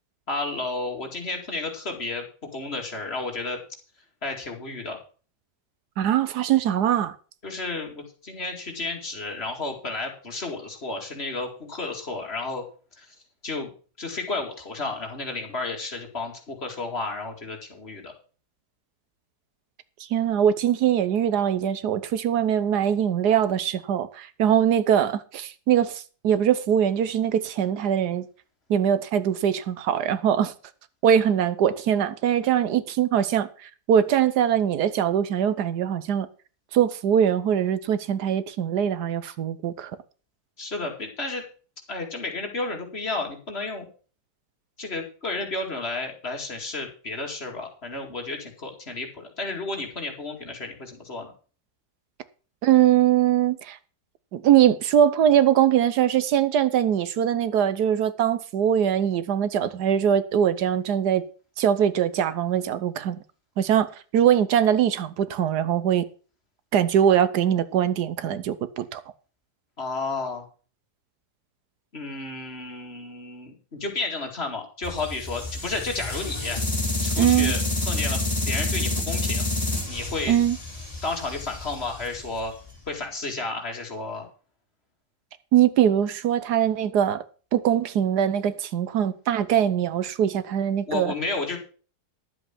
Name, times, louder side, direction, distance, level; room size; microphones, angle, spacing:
voice 1, 0.3-2.2 2.5-3.6 4.2-5.0 7.4-12.6 13.0-13.1 13.4-13.7 14.0-18.1 40.6-41.4 41.9-43.9 44.8-51.3 69.8-70.4 71.9-76.6 77.0-79.5 79.9-80.4 81.0-82.5 82.9-84.3 90.9-91.6, left 3 dB, 40° left, 2.6 m, -32 dB
voice 2, 6.0-7.1 20.1-28.3 28.7-30.5 31.0-36.3 36.7-39.9 52.6-53.8 54.3-61.3 61.6-63.2 63.6-63.9 64.1-66.0 66.7-69.0 77.2-77.5 80.3-80.6 85.5-87.2 87.5-91.1, right 9 dB, 80° right, 1.4 m, -22 dB
sound 1, 74.8-82.9, left 2 dB, 20° left, 3.4 m, -29 dB
11.0 x 7.8 x 6.0 m
omnidirectional pair, 1.7 m